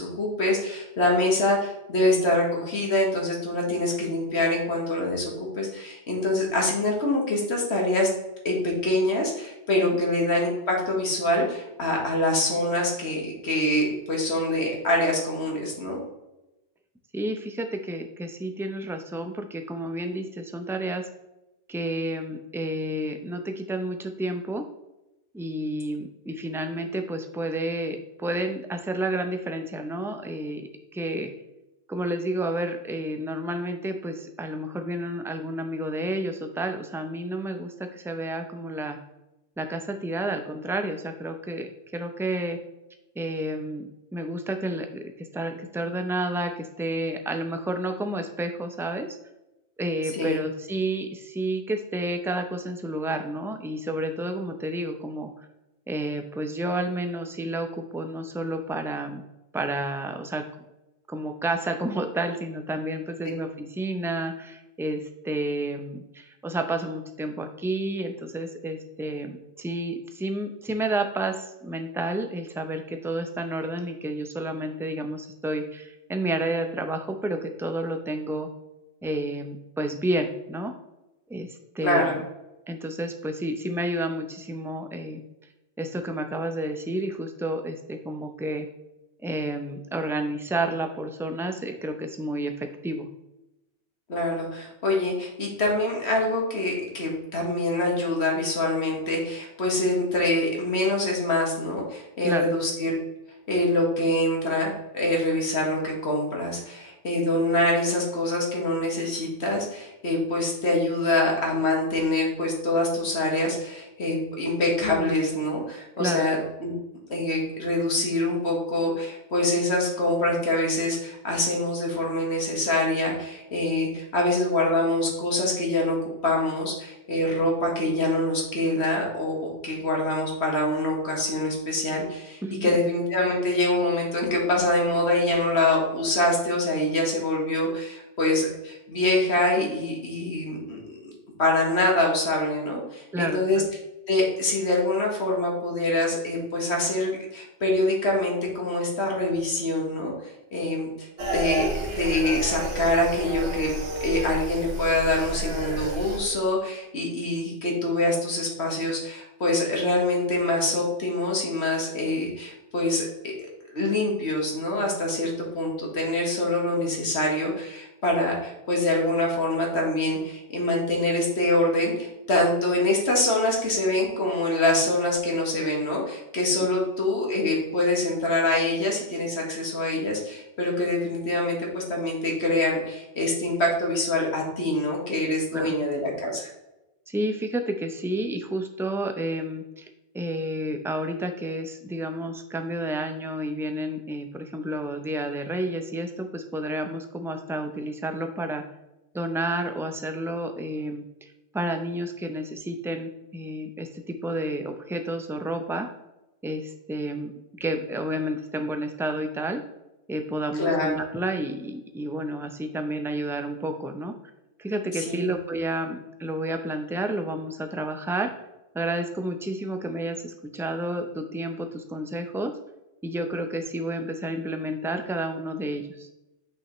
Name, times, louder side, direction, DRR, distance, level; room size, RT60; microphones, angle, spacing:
voice 1, 0.0-8.1 8.4-16.0 50.1-50.4 81.8-82.2 94.1-102.9 103.5-116.7 117.1-141.1 141.4-143.6 144.1-151.1 151.3-153.7 154.0-186.5 210.6-210.9 214.9-215.3, left 2 dB, 70° left, -1 dB, 1.8 m, -25 dB
voice 2, 17.1-21.1 21.7-24.6 25.3-31.3 31.9-39.0 39.6-42.6 43.2-49.1 49.8-55.3 55.9-59.2 59.5-60.4 61.1-78.5 79.0-80.7 81.3-82.2 82.7-85.2 85.8-88.7 89.2-93.1 102.2-102.5 116.0-116.3 132.4-132.8 143.1-143.7 176.6-176.8 185.5-185.8 187.1-189.9 190.1-198.6 199.1-205.9 206.4-207.3 207.6-209.6 210.1-214.1 214.6-218.3 218.7-222.5 223.0-226.1, right 1 dB, 5° right, 5 dB, 0.3 m, -30 dB
sound 1, 151.2-156.2, right 2 dB, 70° right, 1.6 m, -30 dB
6.2 x 5.6 x 3.1 m, 0.95 s
omnidirectional pair, 1.2 m